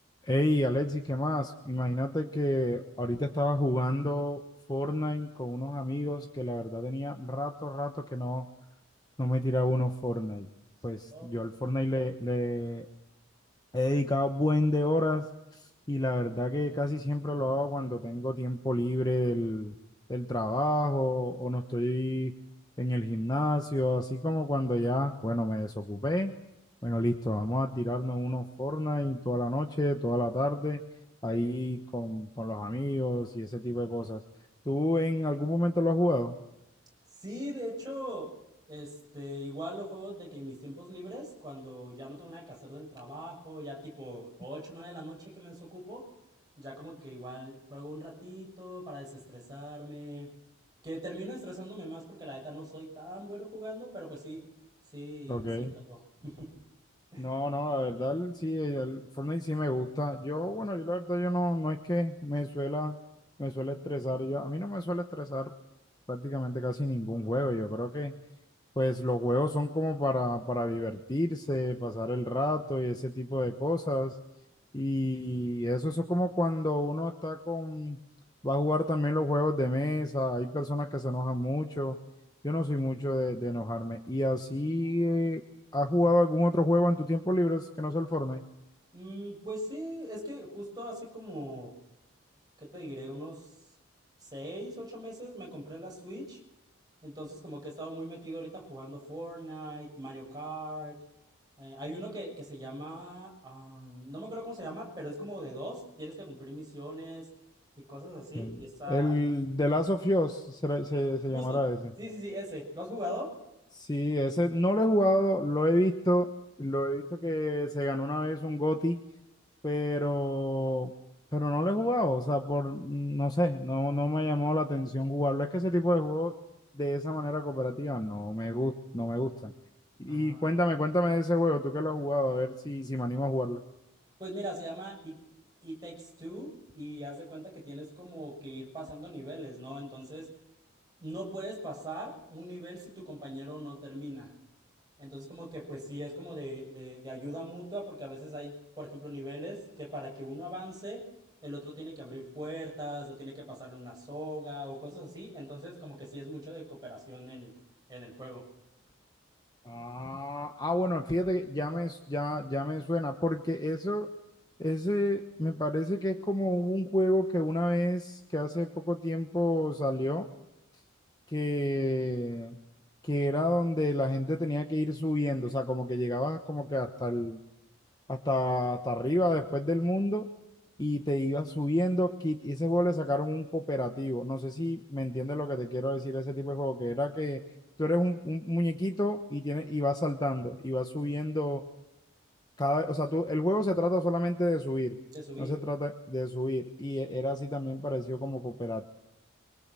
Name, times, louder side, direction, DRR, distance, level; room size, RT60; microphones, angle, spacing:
voice 1, 0.2-4.4 4.7-8.5 9.2-10.5 10.8-12.9 13.7-15.3 15.5-19.7 20.1-22.3 22.8-26.3 26.8-30.8 31.2-34.2 34.6-36.4 55.3-55.7 57.2-63.0 63.4-65.5 66.1-68.1 68.8-74.2 74.7-78.0 78.4-82.0 82.4-85.4 85.7-88.4 108.3-108.6 108.9-111.9 113.7-116.3 116.6-119.0 119.6-120.9 121.3-126.3 126.7-129.5 130.0-133.6 159.6-164.1 164.6-170.3 171.3-172.6 173.0-177.4 178.1-180.3 180.8-187.4 187.8-191.6 192.6-195.0 195.4-198.9, left 1 dB, 20° left, 5 dB, 1.1 m, -29 dB
voice 2, 11.1-11.5 37.2-38.3 38.7-46.0 46.6-50.3 50.8-54.4 54.9-56.5 57.1-57.3 88.9-91.7 92.6-93.5 94.2-96.4 97.0-101.0 101.6-107.3 107.9-109.1 111.3-111.6 112.0-113.3 130.1-130.5 134.2-135.2 135.6-140.3 141.0-144.3 145.0-151.1 151.4-157.5 157.9-158.4 195.1-195.6, equal, 20° right, -1 dB, 6.9 m, -41 dB
24.5 x 23.5 x 7.7 m, 0.90 s
head